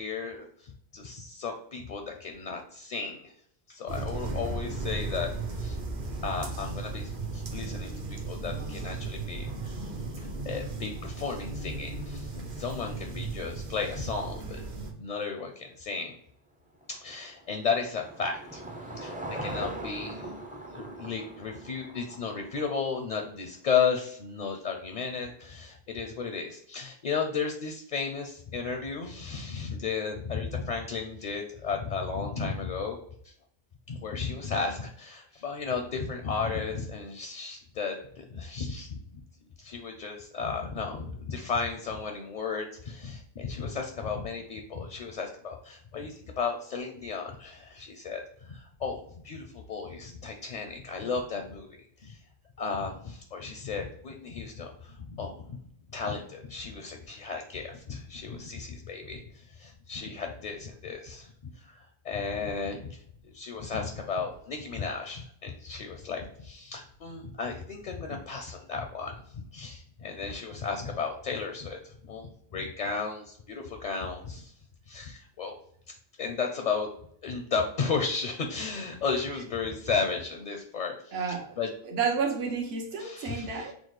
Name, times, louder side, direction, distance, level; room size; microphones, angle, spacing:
voice 1, 0.0-3.3 3.7-5.3 5.6-5.8 6.2-9.5 10.2-16.2 16.9-18.6 19.0-19.1 19.4-20.3 20.7-33.0 33.2-33.3 33.9-39.2 39.6-49.0 49.2-52.2 52.6-55.6 55.9-74.5 74.9-75.5 76.2-76.9 77.2-81.7 83.0-83.7, left 5 dB, 55° left, 0.5 m, -34 dB
sound 1, 3.9-14.9, right 3 dB, 45° right, 0.8 m, -36 dB
Car passing by / Engine, 16.8-23.2, right 1 dB, 10° right, 0.4 m, -41 dB
voice 2, 81.1-81.6 81.8-83.7, right 5 dB, 70° right, 1.0 m, -30 dB
6.1 x 2.0 x 3.1 m
omnidirectional pair, 1.1 m